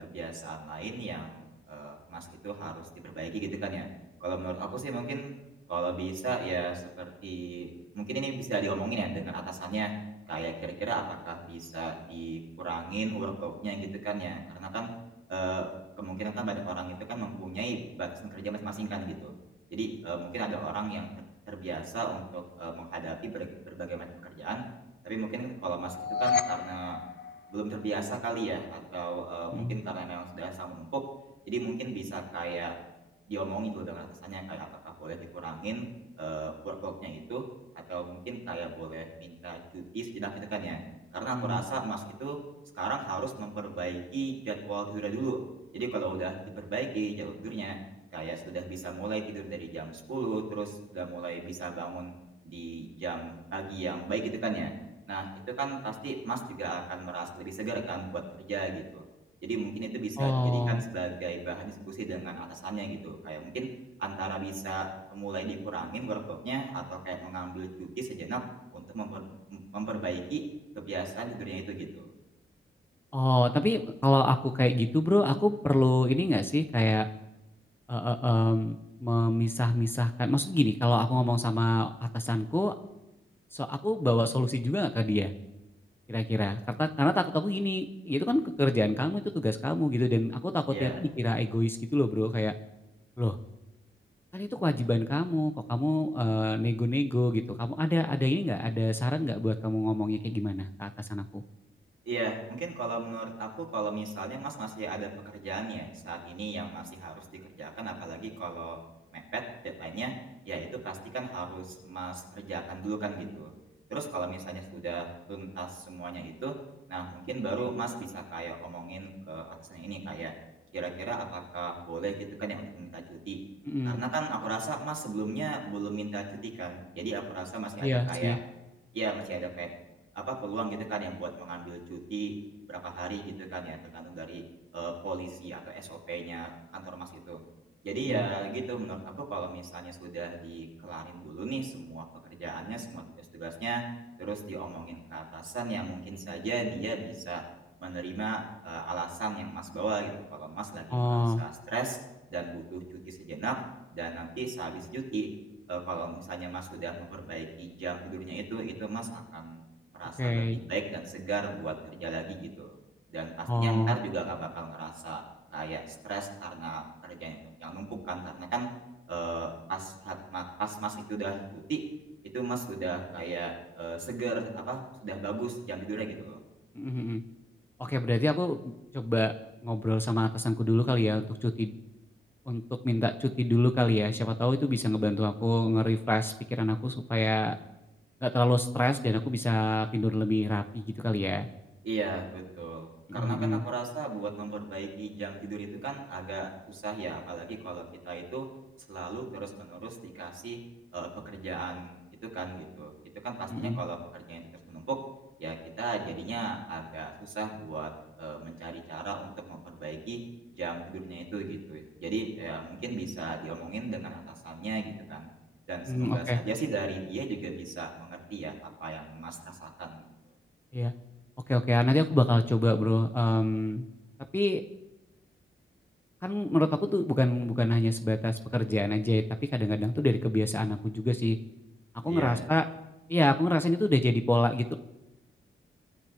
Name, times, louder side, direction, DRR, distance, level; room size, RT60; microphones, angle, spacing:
voice 1, 0.0-3.9 4.2-5.3 5.7-9.9 10.3-14.9 15.3-15.7 16.0-19.3 19.7-21.1 21.5-24.6 25.0-27.0 27.5-31.0 31.5-32.7 33.3-35.9 36.2-37.4 37.7-40.8 41.1-42.4 42.7-45.4 45.7-47.8 48.1-52.1 52.4-54.7 55.1-55.3 55.6-59.0 59.4-63.7 64.0-68.4 68.7-70.4 70.8-72.1 90.7-91.0 102.1-108.8 109.1-110.1 110.5-113.5 113.9-116.5 116.9-120.3 120.7-123.4 123.8-128.4 128.9-129.7 130.1-132.3 132.7-134.4 134.7-137.4 137.8-142.0 142.3-143.8 144.2-147.4 147.8-152.0 152.3-153.6 153.9-155.3 155.7-159.6 159.9-162.7 163.1-165.2 165.5-168.7 169.1-171.8 172.3-176.4 191.8-198.5 198.9-200.6 200.9-202.0 202.3-202.9 203.2-205.0 205.4-207.9 208.2-210.2 210.6-215.3 215.7-218.5 218.8-220.0 232.0-232.5, right 4 dB, 70° right, -2 dB, 3.3 m, -36 dB
sound 1, 25.8-28.1, left 6 dB, 55° left, 0.6 m, -32 dB
voice 2, 60.2-60.8 73.1-77.1 77.9-82.7 83.5-85.3 86.1-92.5 93.2-93.4 94.3-101.4 123.7-124.0 127.8-128.4 138.0-138.2 150.9-151.5 160.2-160.6 163.5-163.9 176.7-177.2 177.8-179.3 179.6-181.7 182.5-187.5 188.2-191.5 193.1-193.6 203.5-203.8 215.9-216.4 220.7-220.9 221.5-223.8 224.3-224.6 226.2-231.4 231.9-232.6 233.1-234.8, left 1 dB, 10° left, 8 dB, 0.9 m, -27 dB
23.5 x 11.5 x 3.6 m, 0.96 s
cardioid pair, 75°, 21 cm